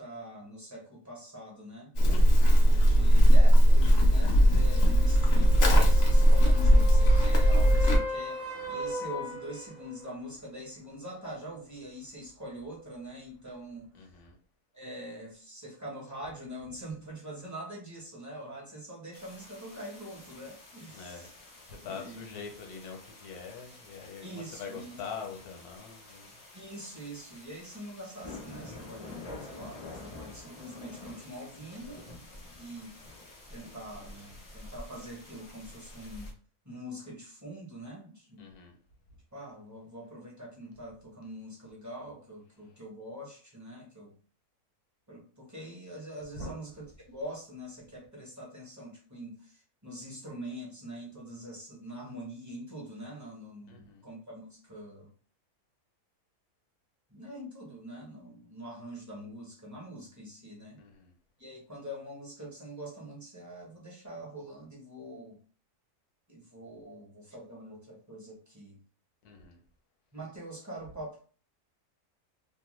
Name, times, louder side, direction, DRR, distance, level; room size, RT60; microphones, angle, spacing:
voice 1, 0.0-1.9 2.8-13.9 14.7-21.3 21.8-22.2 24.2-25.0 26.5-32.1 32.6-32.9 33.5-36.3 36.6-38.5 39.3-44.1 45.1-55.1 57.1-60.8 61.4-65.4 66.3-68.8 70.1-71.2, equal, 20° right, -4 dB, 0.5 m, -44 dB
voice 2, 2.0-2.9 13.9-14.4 20.9-21.3 21.6-26.4 38.4-38.8 46.4-46.5 53.7-54.1 60.8-61.1 69.2-69.6, left 5 dB, 75° left, 2 dB, 1.2 m, -43 dB
Livestock farm animals working animals, 2.0-8.0, equal, 60° left, 0.8 m, -19 dB
sound 1, 4.5-10.2 14.2-14.3, left 1 dB, 80° right, 0.3 m, -38 dB
sound 2, 19.1-36.3, left 2 dB, 35° left, 0.5 m, -48 dB
2.9 x 2.1 x 3.0 m, 0.41 s
omnidirectional pair, 1.7 m